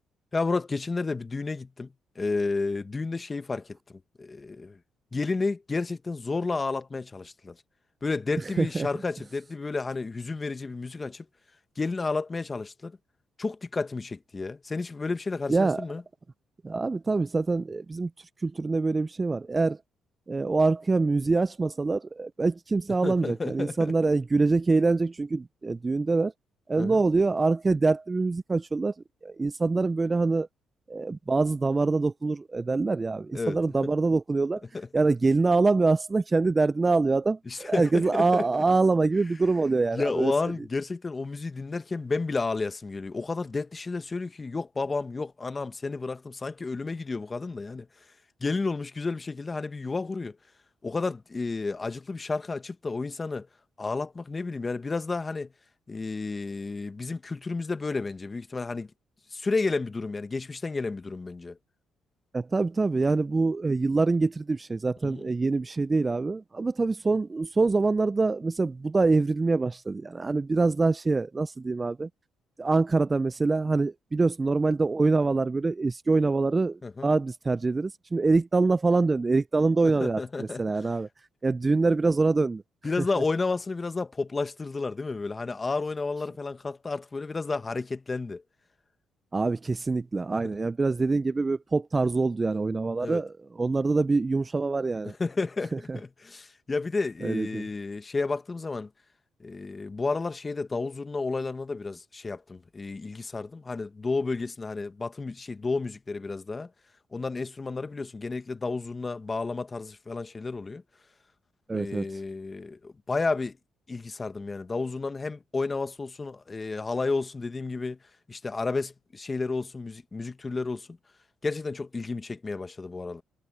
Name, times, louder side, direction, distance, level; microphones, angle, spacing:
voice 1, 0.3-3.8 4.2-4.8 5.1-7.6 8.0-11.3 11.8-13.0 13.4-16.0 23.0-23.9 26.8-27.0 33.3-33.9 34.7-34.9 37.5-38.6 39.9-47.9 48.4-50.4 50.8-53.5 53.8-55.5 55.9-58.9 59.3-61.6 65.0-65.3 76.8-77.1 79.8-80.9 82.8-88.4 90.4-90.6 93.0-93.2 95.2-98.9 99.4-106.7 107.1-110.8 111.7-113.6 113.9-118.0 118.3-121.0 121.4-123.2, left 3 dB, 25° left, 1.2 m, -31 dB
voice 2, 8.6-8.9 15.5-15.8 16.6-18.1 18.4-19.8 20.3-26.3 26.7-28.9 29.2-30.5 30.9-34.6 34.9-40.3 62.3-72.1 72.6-81.1 81.4-82.6 89.3-95.1 95.9-96.0 97.2-97.7 111.7-112.1, right 3 dB, 25° right, 0.3 m, -25 dB
cardioid pair, 90°, 0 cm